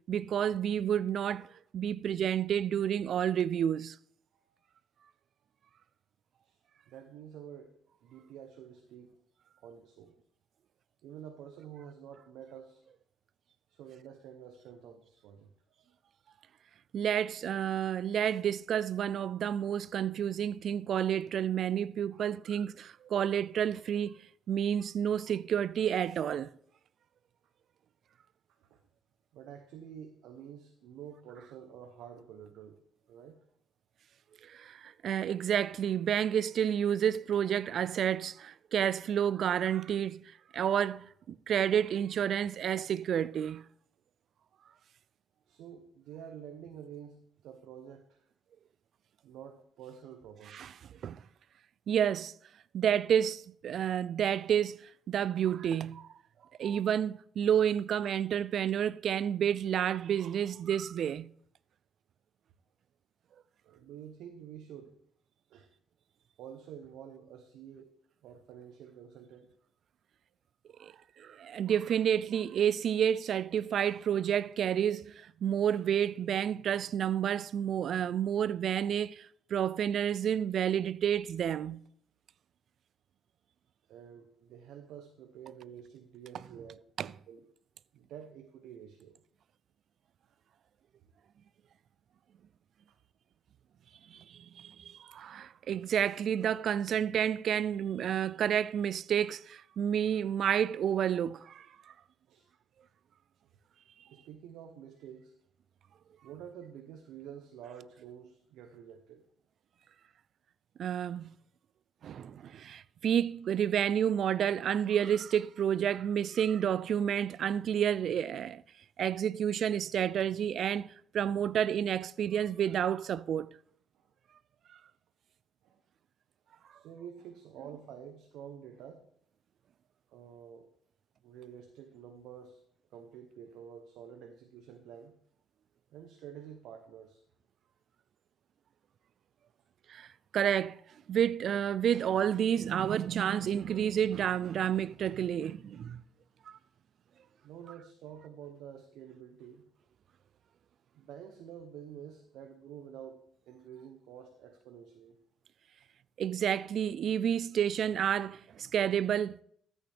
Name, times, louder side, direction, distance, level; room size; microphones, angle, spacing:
voice 1, 0.1-1.5 1.7-4.0 16.9-24.2 24.5-26.5 34.4-43.6 50.5-51.2 51.9-52.3 52.7-56.1 56.6-61.3 70.8-70.9 71.2-81.8 87.0-87.1 94.1-101.9 110.8-111.3 112.0-118.6 119.0-120.9 121.1-123.5 139.9-140.1 140.3-140.8 141.1-146.0 146.5-146.6 156.2-159.4, right 9 dB, 65° right, 0.3 m, -30 dB
voice 2, 6.9-9.2 9.6-10.2 11.0-12.8 13.7-15.5 28.5-28.8 29.3-32.8 33.1-33.4 45.5-48.3 49.2-50.7 63.6-65.0 65.5-65.7 66.4-67.9 68.2-69.6 83.9-86.8 87.3-87.5 87.9-89.2 92.9-93.0 102.3-102.5 104.1-105.3 106.2-109.3 123.9-124.1 125.6-125.8 126.5-129.1 130.1-130.7 131.2-132.6 132.9-135.2 135.9-137.2 147.4-149.7 150.9-155.2, right 9 dB, 85° right, 0.7 m, -49 dB
13.0 x 9.0 x 3.4 m
cardioid pair, 90°, 0 cm